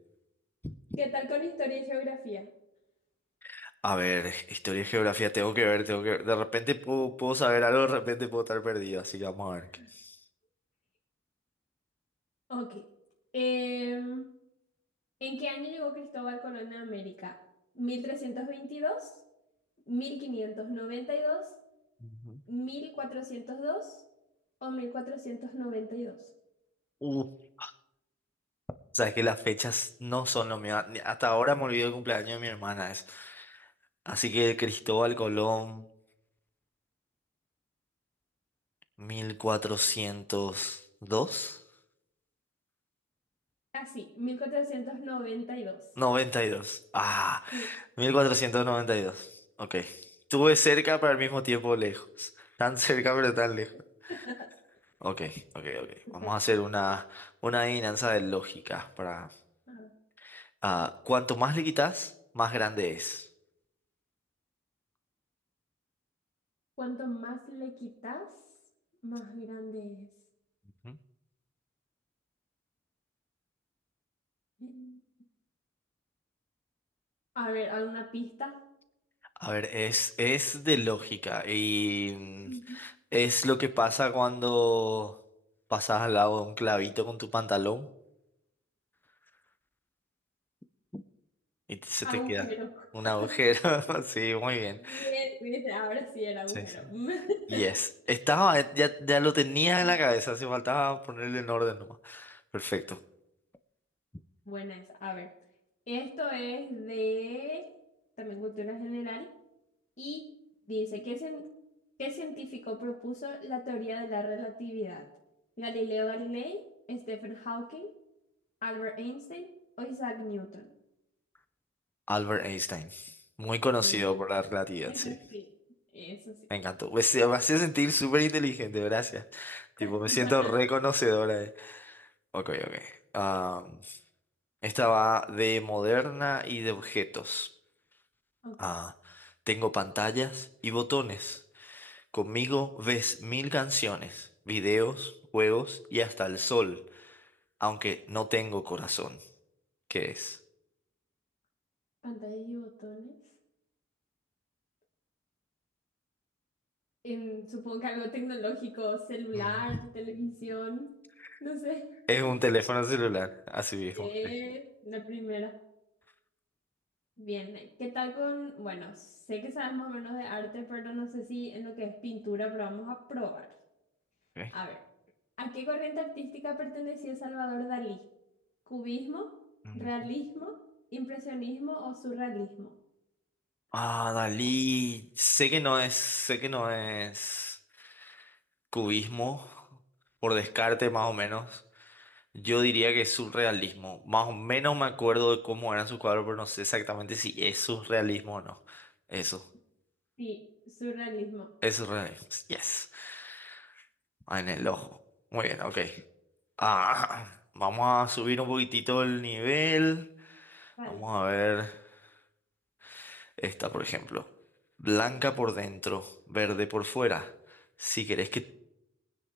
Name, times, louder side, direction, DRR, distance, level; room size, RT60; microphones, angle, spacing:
voice 1, 1.0-2.5 9.6-9.9 12.5-12.8 13.3-14.2 15.2-17.3 17.7-19.1 19.9-21.5 22.5-24.0 24.6-26.2 43.7-45.8 47.5-47.7 54.1-54.5 56.1-56.3 59.7-59.9 66.8-68.3 69.0-70.1 74.6-75.0 77.3-78.6 82.4-82.8 92.0-93.3 94.9-97.6 99.8-99.9 104.5-105.3 105.9-107.7 108.2-109.3 110.0-110.2 110.7-111.5 112.0-115.1 115.6-116.6 116.9-117.9 118.6-119.5 119.8-120.7 123.8-124.2 124.9-125.5 125.9-126.4 129.8-130.5 138.4-138.6 152.0-153.2 157.0-160.9 161.4-162.0 162.2-162.3 163.9-165.5 167.2-173.5 174.5-174.8 175.4-178.0 178.7-179.3 179.7-180.5 180.9-182.7 200.2-200.4 200.7-201.5 210.8-211.1, left 1 dB, 35° left, -1 dB, 1.5 m, -36 dB
voice 2, 3.4-10.2 22.0-22.4 27.0-27.2 27.6-27.7 28.9-33.6 34.1-35.9 39.0-41.6 46.0-53.7 54.0-54.3 55.0-55.9 56.1-59.4 60.2-63.3 70.8-71.0 79.4-85.2 85.7-87.9 90.9-91.0 91.7-92.4 92.9-95.1 96.5-96.6 97.5-101.8 102.0-103.0 122.1-125.1 126.5-132.1 132.3-134.0 134.6-137.5 138.6-147.2 147.6-149.2 149.9-150.4 159.4-159.8 161.3-161.4 162.1-164.1 174.4-174.5 179.6-179.9 183.7-188.2 188.7-189.6 190.2-192.1 192.3-199.4 201.6-203.7 204.3-204.9 205.3-206.0 206.6-211.8 212.8-214.2 214.8-217.3 217.8-218.4, left 2 dB, 10° left, 11 dB, 0.5 m, -30 dB
21.5 x 9.9 x 3.6 m, 0.85 s
head